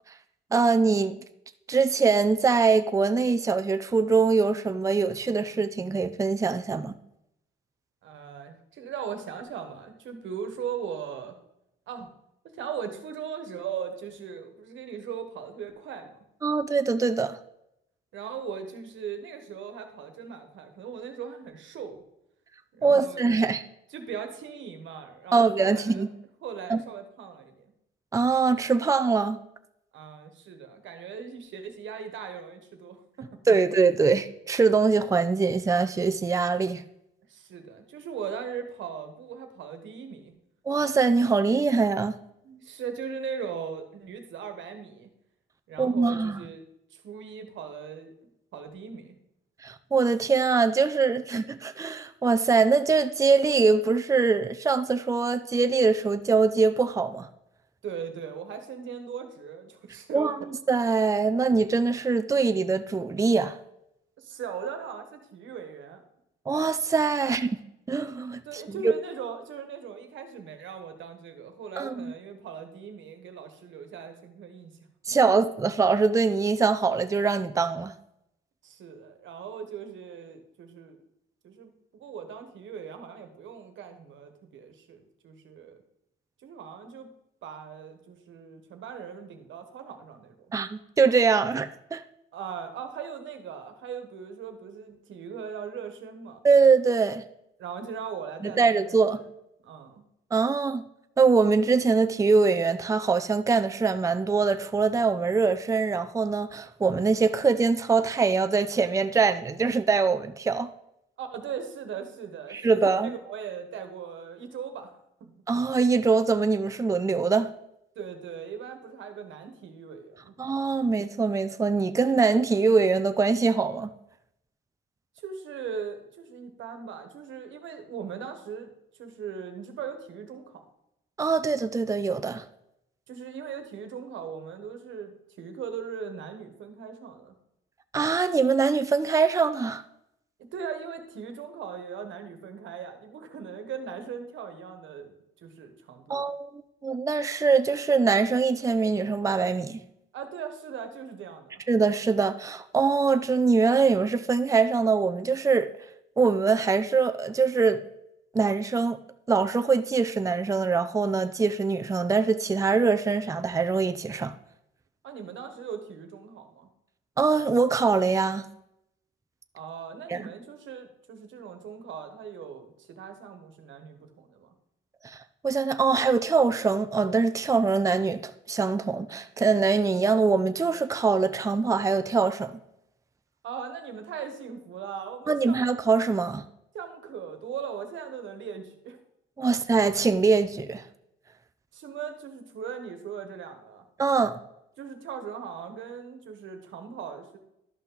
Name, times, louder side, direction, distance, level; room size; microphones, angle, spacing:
voice 1, 0.5-1.2 1.7-6.9 16.4-17.4 22.8-23.6 25.3-26.1 26.7-26.8 28.1-29.4 33.5-36.8 40.7-42.1 45.8-46.4 49.6-57.3 60.1-60.4 60.7-63.6 66.5-67.5 67.9-68.6 71.8-72.1 75.1-77.9 90.5-92.0 96.4-97.2 98.4-99.2 100.3-100.8 101.2-110.7 112.5-113.2 115.5-117.5 120.4-123.9 131.2-132.5 137.9-139.8 146.1-149.8 151.7-155.7 156.2-157.8 158.3-159.0 159.3-164.3 167.2-168.4 170.1-170.2 175.0-175.2 175.4-182.5 185.3-186.4 189.4-190.8 194.0-194.4, right 4 dB, 15° right, 0.5 m, -23 dB
voice 2, 8.0-11.4 11.9-12.1 12.4-16.2 18.1-21.9 22.7-23.2 23.9-26.1 26.4-27.7 29.9-33.4 37.3-40.4 42.4-45.1 45.7-46.6 46.9-48.1 48.5-49.2 57.8-60.3 64.2-66.0 67.2-67.4 68.4-74.7 75.1-75.2 78.6-81.0 81.4-85.8 86.4-87.1 87.4-90.3 92.3-96.4 97.6-99.0 99.6-100.0 111.2-114.9 115.2-115.3 117.9-120.4 125.1-128.7 129.0-130.6 133.1-137.3 140.5-145.1 145.4-146.2 150.1-151.6 165.0-166.7 169.5-174.5 183.4-185.8 186.7-189.0 189.4-189.5 191.7-193.8 194.8-197.4, right 7 dB, 75° right, 1.4 m, -39 dB
11.5 x 5.6 x 3.9 m
cardioid pair, 90°, 20 cm